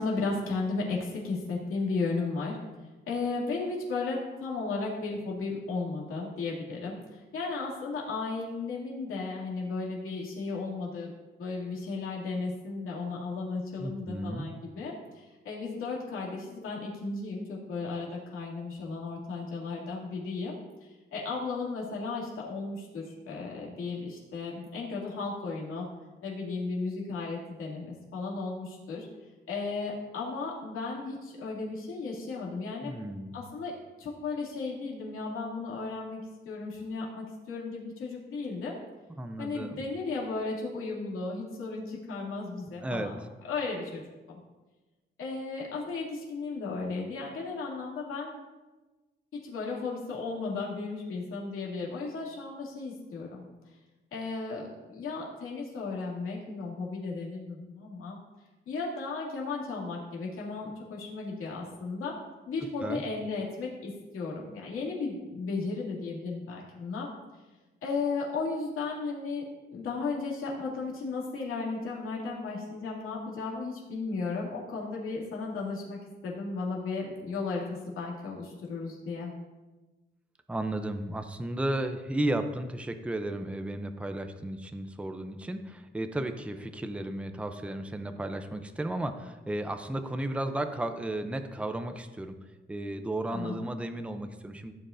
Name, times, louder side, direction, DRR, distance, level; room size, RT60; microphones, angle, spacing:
voice 1, 0.0-2.6 3.1-7.0 7.3-11.1 11.4-20.5 21.1-25.9 26.2-29.1 29.5-32.9 33.3-38.7 39.4-43.2 43.4-44.0 44.3-44.4 45.2-48.3 49.4-53.4 54.1-58.2 58.7-62.2 62.5-67.1 67.8-69.4 69.7-79.3 93.3-93.6, left 3 dB, 85° left, -3 dB, 2.4 m, -35 dB
voice 2, 13.8-14.5 32.8-33.4 39.2-39.8 42.7-43.1 62.8-63.0 80.5-92.4 92.7-94.7, right 1 dB, 5° right, 7 dB, 0.5 m, -34 dB
15.0 x 7.7 x 2.6 m, 1.2 s
wide cardioid pair, 155°, 21 cm